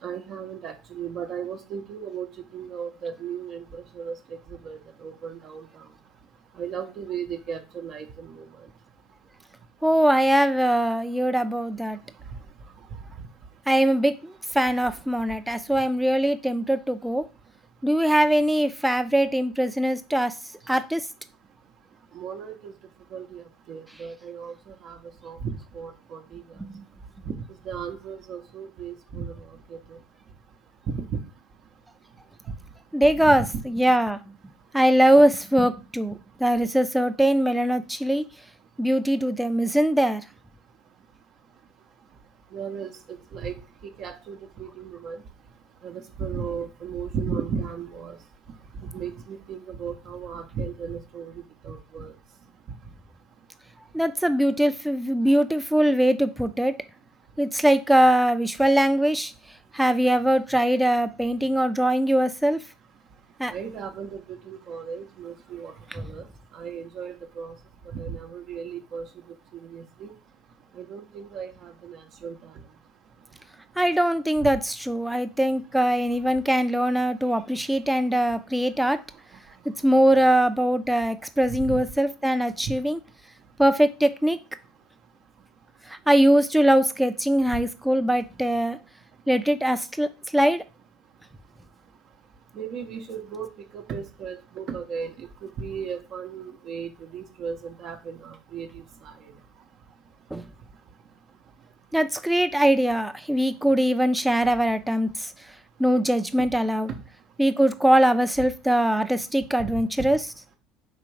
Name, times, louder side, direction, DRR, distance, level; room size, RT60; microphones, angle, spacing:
voice 1, 0.0-2.3 2.5-4.1 4.6-5.6 6.6-8.5 22.1-22.7 23.1-24.5 24.8-25.0 25.2-26.4 27.3-29.3 29.7-30.0 30.9-31.2 33.2-33.4 42.5-43.5 44.0-45.2 45.8-48.2 48.8-51.3 51.6-52.1 63.5-66.2 66.5-67.6 67.9-69.1 69.5-70.1 70.8-72.4 81.5-81.8 92.6-93.5 93.7-99.3, right 6 dB, 55° right, 4 dB, 0.8 m, -35 dB
voice 2, 9.8-12.0 13.7-17.2 17.8-20.3 20.7-21.0 26.6-26.8 32.9-34.4 34.7-38.2 38.8-40.2 53.9-56.8 57.4-59.3 59.7-62.6 63.4-63.5 66.0-66.1 73.8-79.0 79.8-83.0 83.6-84.4 85.9-88.8 89.3-90.6 100.3-100.4 101.9-105.3 105.8-106.9 107.4-110.2, right 1 dB, 5° right, 10 dB, 0.6 m, -22 dB
4.9 x 3.4 x 3.2 m, 0.30 s
hypercardioid pair, 75°, 0 cm